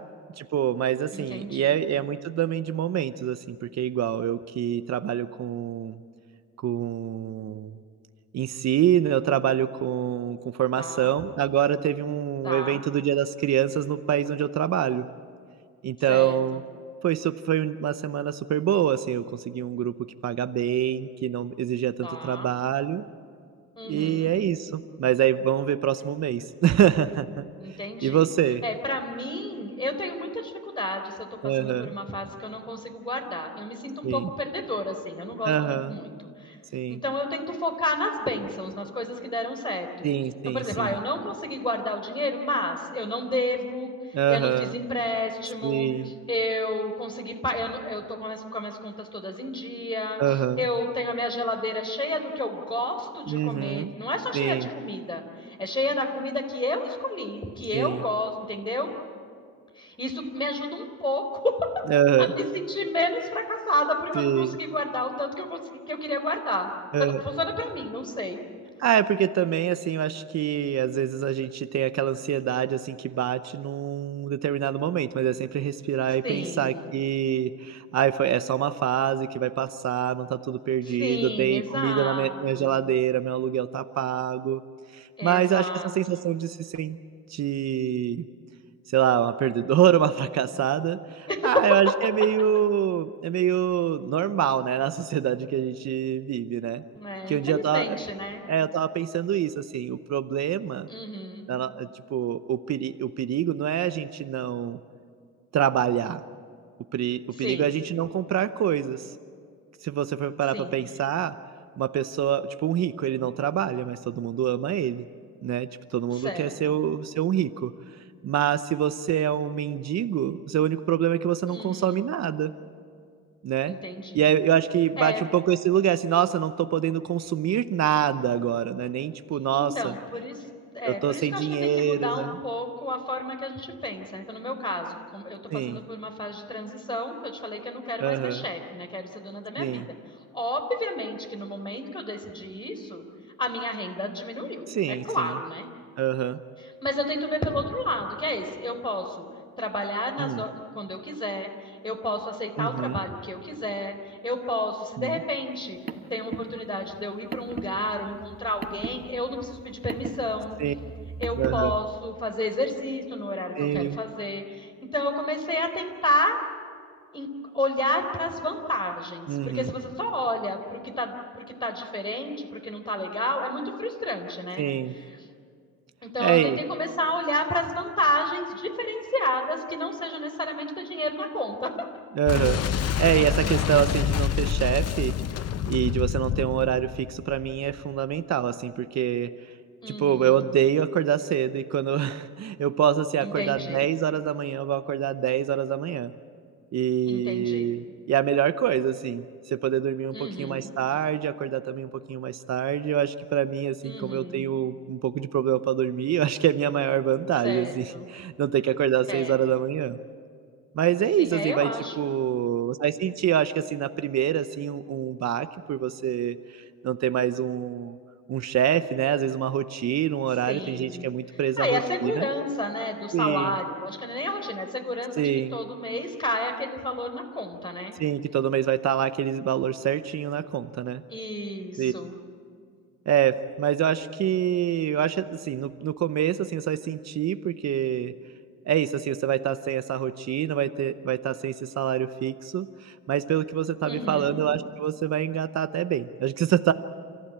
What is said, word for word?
Tipo, mas assim, e Entendi. é é muito também de momentos, assim, porque é igual, eu que trabalho com com ensino, eu trabalho com com formação, Ah, agora teve um evento tá. do Dia das Crianças no país onde eu trabalho. Então, Certo. foi su foi uma semana super boa, assim, eu consegui um grupo que paga bem, que não exigia tanto Tá. trabalho, e é Uhum. isso. Mas aí vamos ver próximo mês. E Entendi. você? É, pra mim, eu tenho muita dificuldade se eu tô passando por Aham. uma fase que eu não consigo guardar. Eu me sinto um pouco Sim. perdedora, assim, eu não gosto Aham. muito. Sim. Então eu tento focar nas bênçãos, nas coisas que deram certo. Sim, Então, por sim, exemplo, ah, sim. eu não consegui guardar o dinheiro, mas eu não devo, eu não fiz Aham. empréstimo, Sim. eu consegui pa eu não eu tô com as com as minhas contas todas em dia, Aham. eu tenho a minha geladeira cheia do que eu gosto de comer, Uhum. não é só cheia de Sim. comida, é cheia da comida que eu escolhi, que eu Sim. gosto, entendeu? Isso me ajuda um pouco a Aham. me sentir menos fracassada por eu não Sim. conseguir guardar o tanto que eu consegui que eu queria guardar. Pelo Hã. funciona pra mim, não sei. Ah, é porque também, assim, eu acho que às vezes a gente tem aquela ansiedade, assim, que bate num determinado momento, mas é sempre respirar e pensar Sim. que: "Ai, foi é só uma fase que vai passar, não tá tudo perdido, Sim, tem comida na minha minha exato. geladeira, meu aluguel tá pago". Mas eu acho que essa Exato. sensação de se sentir, sei lá, uma perdedora, uma fracassada, ah, eu acho que é meio é meio normal, né, na sociedade que a gente vive, né. É, Que um dia eu estava infelizmente, né. é, eu estava pensando isso, assim, o problema Uhum. da no tipo, o peri o perigo não é a gente não trabalhar, o peri o perigo é a Sim. gente não comprar coisas. Se você for parar pra Sim. pensar, uma pessoa tipo um rico, ele não trabalha, mas todo mundo ama ele, né, tipo, todo mundo quer ser Certo. o ser um rico. Mas se você é um mendigo, o seu único problema é que você não consome Uhum. nada, né. E Entendi. aí eu acho que bate um É. pouco esse lugar, assim: "Nossa, não tô podendo consumir nada agora", não é nem tipo: "Nossa, Então, por isso eu é, tô por isso sem que eu acho que tem que dinheiro", mudar um né. pouco a forma que a gente pensa. Então, no meu caso, como eu tô passando por Sim. uma fase de transição, eu te falei que eu não quero mais ter Aham. chefe, né, quero ser dona da minha vida. Sim. Obviamente que no momento que eu decidi isso, a minha renda diminuiu, é Sim, sim. claro, né. Aham. Mas eu tento ver pelo outro lado, que é esse, eu posso trabalhar nas Hum. ho quando eu quiser, eu posso aceitar o Uhum. trabalho que eu quiser, eu posso se de Sim. repente tem uma oportunidade de eu ir pra um lugar ou encontrar alguém, eu não preciso pedir permissão, Sim. eu Aham. posso fazer exercício no horário que eu quero Sim. fazer. Então eu comecei a tentar em olhar para as vantagens, porque se Uhum. você só olha para o que tá para o que tá diferente, para o que não tá legal, é muito frustrante, né. Sim. Então eu É tentei e começar a olhar para as vantagens diferenciadas que não seja necessariamente ter dinheiro na conta. Aham. É, e essa questão, assim, de não ter chefe e de você não ter um horário fixo, pra mim é fundamental, assim, porque, tipo, eu Uhum. odeio acordar cedo e quando eu posso, assim, acordar Entendi. dez horas da manhã, eu vou acordar dez horas da manhã. Entendi. E e é a melhor coisa, assim, você poder dormir um pouquinho mais Uhum. tarde, acordar também um pouquinho mais tarde, eu acho que pra mim, assim, como eu Uhum. tenho um pouco de problema pra dormir, eu acho que é a minha maior vantagem, assim, Certo. não ter que acordar às seis horas da É. manhã. Mas é Sim, isso, é, assim, eu vai acho tipo, você vai sentir, eu acho que, assim, na primeira, assim, um um baque por você não ter mais um um chefe, né, às vezes uma rotina, um horário, tem gente que é Sim. muito presa à Ah, e a rotina. segurança, né, do Sim. salário, acho que não é nem a rotina, é a segurança de que Sim. todo mês cai aquele valor na conta, né. Sim, que todo mês vai estar lá aqueles valor certinho na conta, né. Sim. Isso. É, mas eu acho que eu acho, assim, no no começo, assim, você vai sentir, porque é isso, assim, você vai estar sem essa rotina, vai ter vai estar sem esse salário fixo, mas pelo que você tá me falando, eu acho Uhum. que você vai engatar até bem. Acho que você tá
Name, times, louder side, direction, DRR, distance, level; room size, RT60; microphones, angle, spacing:
voice 1, 0.4-6.0 6.6-7.7 8.3-15.1 15.8-16.6 17.0-19.9 20.2-23.0 23.8-28.6 31.4-31.9 34.0-34.3 35.4-36.0 36.7-37.0 40.0-40.9 44.1-44.8 45.6-46.1 50.2-50.6 53.3-53.9 54.3-54.7 57.7-58.0 61.9-62.3 64.1-64.5 66.9-67.2 68.8-84.6 84.9-87.0 87.3-88.2 88.9-96.8 97.3-98.0 98.5-100.9 101.5-104.8 105.5-106.2 106.9-109.1 109.8-111.3 111.8-115.1 115.4-117.7 118.2-122.5 123.4-123.7 124.1-129.9 130.8-132.4 135.5-135.8 138.0-138.5 139.6-139.9 144.7-145.3 146.0-146.4 150.2-150.4 152.6-153.0 155.0-155.2 160.6-160.7 161.4-161.7 163.6-164.0 169.3-169.7 174.6-175.0 176.2-176.6 182.1-185.1 185.7-189.3 189.9-196.1 196.7-210.0 210.7-218.0 218.3-222.3 223.1-223.5 225.2-225.6 228.0-231.0 231.8-231.9 233.1-238.1 238.7-246.7, right 10 dB, 60° right, 12 dB, 0.8 m, -25 dB
voice 2, 1.1-1.7 10.8-11.2 12.4-12.8 16.1-16.4 22.0-22.5 23.8-24.3 27.6-28.3 28.6-36.6 36.9-40.1 40.5-50.2 50.6-58.9 59.8-61.7 62.2-66.7 67.0-68.4 76.2-76.9 80.8-82.7 85.2-86.2 91.3-91.5 96.9-98.5 100.9-101.5 107.4-107.7 110.5-110.7 116.1-116.8 121.5-122.0 123.7-124.2 125.0-125.2 129.3-130.4 130.7-139.9 140.3-143.0 143.4-145.7 146.8-149.2 149.6-155.8 156.1-160.6 161.2-166.4 167.1-167.3 167.5-174.7 176.0-181.7 189.8-190.4 193.2-193.9 197.1-197.7 200.1-200.8 203.8-204.5 207.4-208.0 209.1-209.3 211.2-212.0 220.5-221.1 221.6-228.0 231.1-232.1 243.8-244.4, left 1 dB, 15° left, 6 dB, 3.9 m, -31 dB
Car, 155.5-161.8, right 5 dB, 30° right, 1.7 m, -37 dB
Boom, 182.3-187.8, left 9 dB, 55° left, 0.7 m, -27 dB
29.0 x 15.0 x 8.8 m, 2.1 s
cardioid pair, 90°, 30 cm